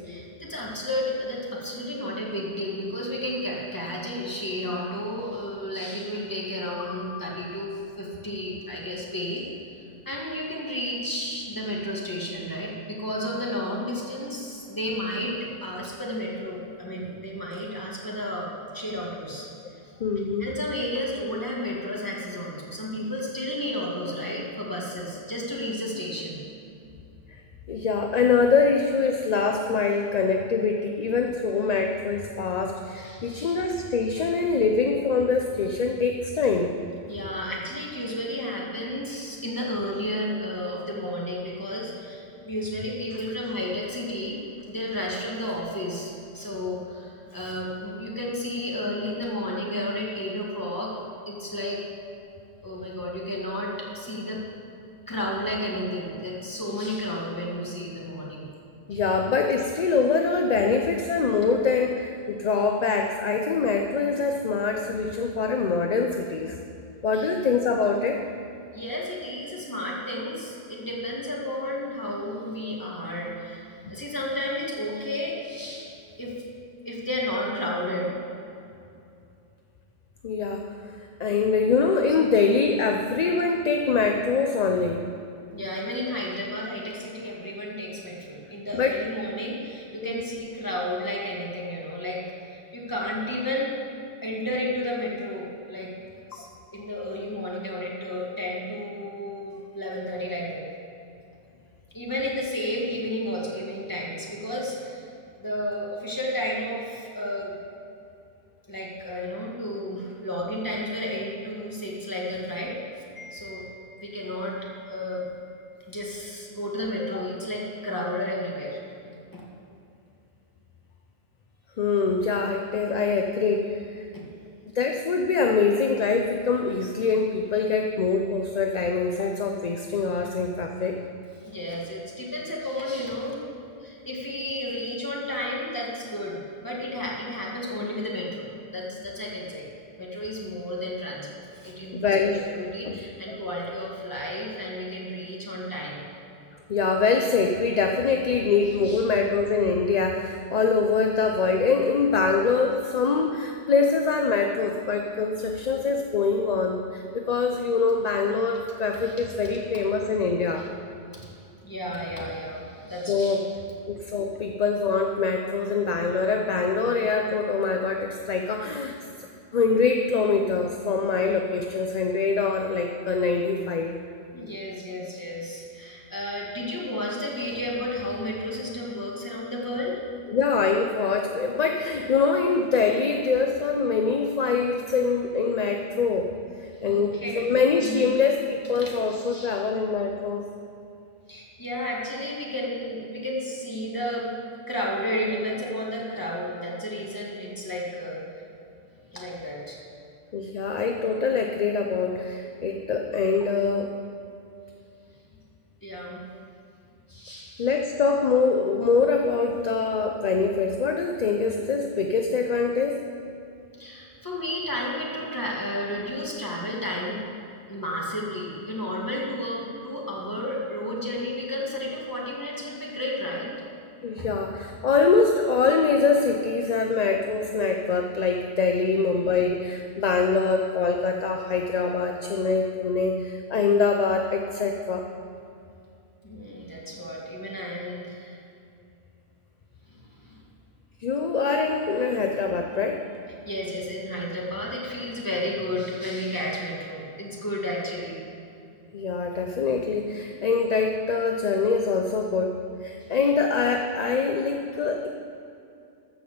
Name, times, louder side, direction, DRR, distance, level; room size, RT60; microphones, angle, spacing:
voice 1, 0.0-19.5 20.4-26.4 33.0-33.6 37.1-44.4 44.7-51.0 51.3-51.8 52.6-54.5 55.1-58.4 58.9-59.0 67.1-67.3 68.7-76.4 76.9-78.1 85.5-93.7 94.2-95.9 96.3-100.6 101.9-105.1 105.3-107.5 108.7-113.0 113.3-113.7 114.0-115.3 115.9-118.8 119.3-119.4 124.1-124.3 131.4-133.4 133.8-139.7 140.0-146.0 148.8-149.0 158.9-159.1 161.1-161.3 161.6-163.4 174.3-180.0 186.7-187.5 187.8-188.1 188.8-189.7 191.3-194.3 194.7-198.2 199.1-199.8 205.8-206.2 207.1-207.7 213.8-217.3 217.7-223.5 224.2-224.3 228.8-229.0 236.2-238.4 239.9-240.4 243.5-248.2, left 1 dB, 20° left, -4 dB, 2.0 m, -32 dB
voice 2, 20.0-20.5 27.7-36.7 58.9-66.6 67.0-68.2 80.2-80.7 81.2-85.0 88.7-89.0 90.0-90.1 113.2-114.2 117.0-117.2 121.8-124.1 124.7-131.0 141.9-142.4 142.9-143.0 143.3-143.4 146.7-160.7 163.1-163.4 163.9-168.9 169.5-173.9 180.3-186.3 186.6-190.5 200.3-203.9 207.6-213.0 224.0-235.1 241.0-243.0 248.9-255.1, left 5 dB, 45° left, 4 dB, 0.6 m, -24 dB
14.0 x 6.1 x 7.0 m, 2.6 s
omnidirectional pair, 1.1 m